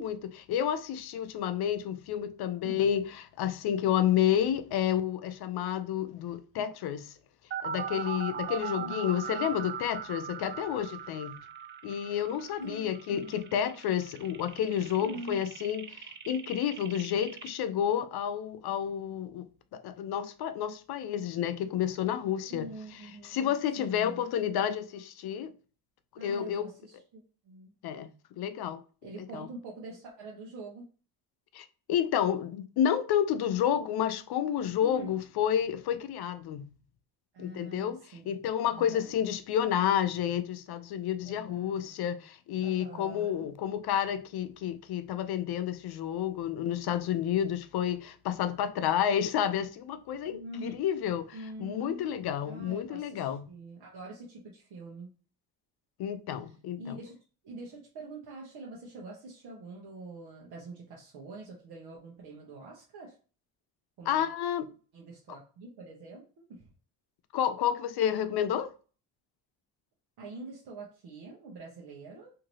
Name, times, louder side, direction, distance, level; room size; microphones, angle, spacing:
voice 1, 0.0-7.1 7.6-11.4 11.8-19.5 19.7-22.7 23.2-25.5 26.2-26.7 27.8-28.1 28.4-28.8 29.3-29.5 31.5-36.7 37.4-53.5 56.0-57.0 64.1-64.7 67.3-68.7, left 9 dB, 70° left, 0.5 m, -30 dB
sound 1, 7.5-17.5, right 8 dB, 30° right, 0.4 m, -40 dB
voice 2, 8.7-9.2 12.6-13.5 15.0-15.4 22.5-24.2 26.2-27.7 29.0-30.9 34.8-35.1 37.3-38.4 38.6-39.3 41.2-42.3 42.6-43.5 50.2-50.8 51.3-52.1 52.4-55.1 56.4-57.2 57.4-63.2 64.0-64.3 64.9-66.7 70.2-72.3, right 2 dB, 75° right, 0.9 m, -45 dB
2.8 x 2.6 x 3.0 m
cardioid pair, 105°, 41 cm